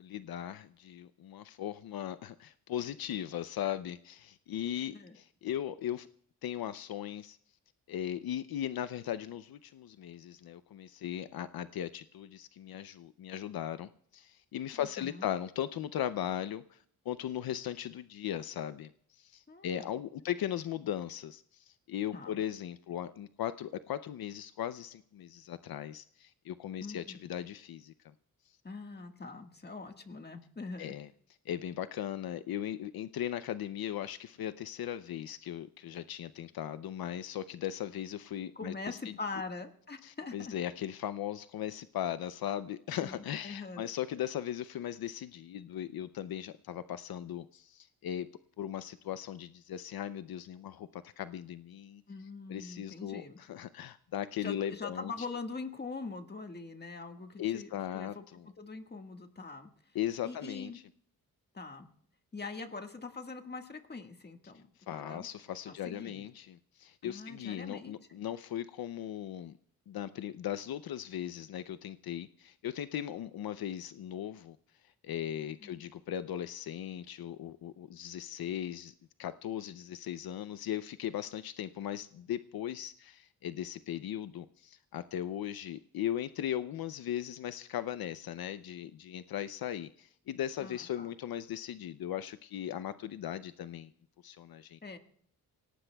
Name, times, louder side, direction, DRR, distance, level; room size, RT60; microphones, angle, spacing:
voice 1, 0.0-6.1 6.4-7.4 7.9-16.8 17.1-18.9 19.2-27.9 30.8-31.1 31.5-39.1 40.0-48.3 48.6-52.0 52.5-55.1 57.4-58.4 59.9-60.8 64.9-69.5 69.9-74.6 75.0-78.9 79.2-93.9 94.2-95.0, left 11 dB, 75° left, 13 dB, 0.6 m, -38 dB
voice 2, 14.7-15.3 19.5-19.9 20.1-20.2 22.1-22.4 26.8-27.2 28.6-31.0 38.5-40.5 43.0-43.9 52.1-53.4 54.4-58.2 58.6-59.7 60.2-60.8 61.5-61.9 62.3-65.3 65.7-66.2 67.0-68.0 75.6-75.8 90.6-91.1 94.8-95.0, left 4 dB, 25° left, 5 dB, 1.6 m, -43 dB
29.5 x 18.0 x 2.3 m, 0.67 s
cardioid pair, 95°, 37 cm